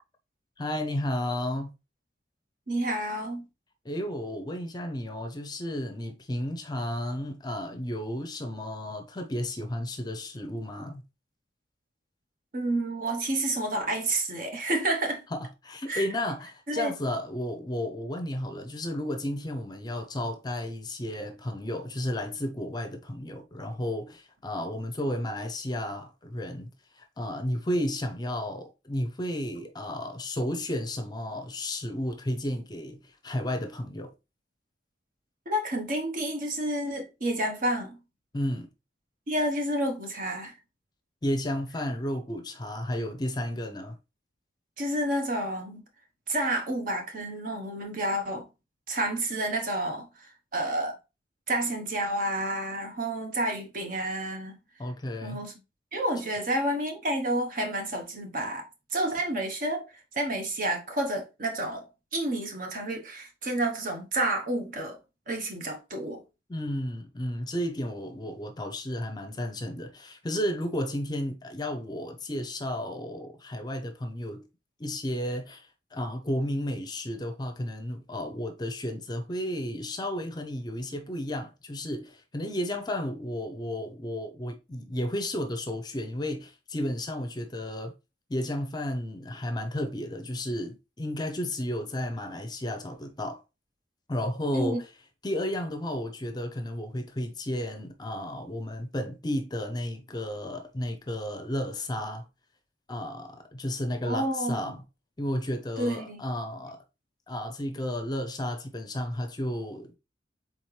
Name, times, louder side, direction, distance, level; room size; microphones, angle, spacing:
voice 1, 0.6-1.7 3.8-11.0 15.3-34.1 38.3-38.7 41.2-44.0 54.8-55.4 66.5-74.4 74.8-87.9 88.3-93.4 94.1-94.9 95.2-102.2 102.9-104.8 105.2-106.8 107.3-109.9, left 1 dB, 25° left, 0.6 m, -33 dB
voice 2, 2.7-3.4 12.5-15.2 15.9-16.1 16.7-16.9 35.5-38.0 39.3-40.5 44.8-45.8 46.3-48.5 48.9-50.1 50.5-51.0 51.5-54.6 55.2-55.5 55.9-58.7 58.9-59.8 60.1-61.9 62.1-65.0 65.3-66.2 94.5-94.8 104.1-104.6 105.8-106.2, right 1 dB, 50° right, 1.0 m, -29 dB
4.3 x 3.9 x 3.2 m
head